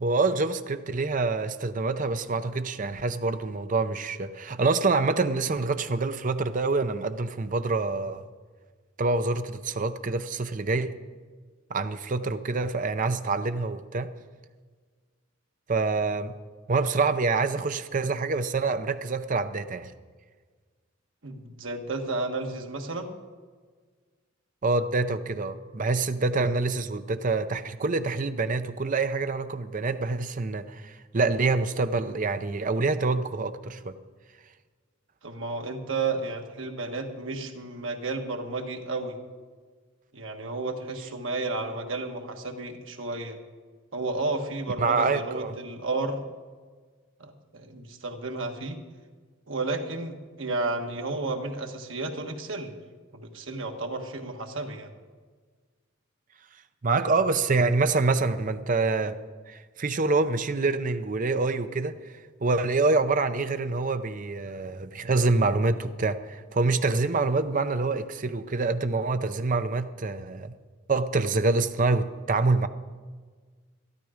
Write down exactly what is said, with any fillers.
هو اه الجافا سكريبت ليها استخداماتها، بس ما اعتقدش يعني، حاسس برضو الموضوع مش. انا اصلا عامه لسه ما دخلتش في مجال الفلاتر ده قوي. انا مقدم في مبادره تبع وزاره الاتصالات كده في الصيف اللي جاي عن الفلاتر وكده، فانا عايز اتعلمها وبتاع. ف وانا بصراحه يعني عايز اخش في كذا حاجه، بس انا مركز اكتر على الداتا يعني. زي الداتا اناليسيز مثلا. اه الداتا وكده، اه بحس الداتا اناليسيز والداتا تحليل، كل تحليل البيانات وكل اي حاجه لها علاقه بالبيانات، بحس ان لا ليها مستقبل يعني، او ليها توجه اكتر شويه. طب ما هو انت يعني تحليل البيانات مش مجال برمجي قوي، يعني هو تحسه مايل على المجال المحاسبي شوية. هو اه في برمجة زي معاك لغة اه. الار بيستخدمها فيه، ولكن يعني هو من أساسياته الإكسل، والإكسل يعتبر شيء محاسبي يعني. معاك اه، بس يعني مثلا مثلا ما انت في شغل هو ماشين ليرنينج والاي اي وكده. هو الاي اي عباره عن ايه غير ان هو بي بيخزن معلومات وبتاع. فهو مش تخزين معلومات بمعنى اللي هو اكسل وكده، قد ما هو تخزين معلومات آه، اكتر الذكاء الاصطناعي والتعامل معاه.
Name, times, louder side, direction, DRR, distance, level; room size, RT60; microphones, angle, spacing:
voice 1, 0.0-8.2 9.0-10.9 11.7-14.1 15.7-16.3 16.7-19.9 24.6-33.9 44.8-45.6 56.8-59.2 59.5-61.9 62.4-70.5 70.9-72.7, right 3 dB, 40° right, 10 dB, 0.6 m, -26 dB
voice 2, 21.2-23.1 35.2-39.2 40.1-43.4 43.9-46.2 47.2-48.8 49.5-52.7 53.1-54.9, right 3 dB, 80° right, 4 dB, 1.4 m, -32 dB
12.5 x 12.5 x 5.0 m, 1.5 s
head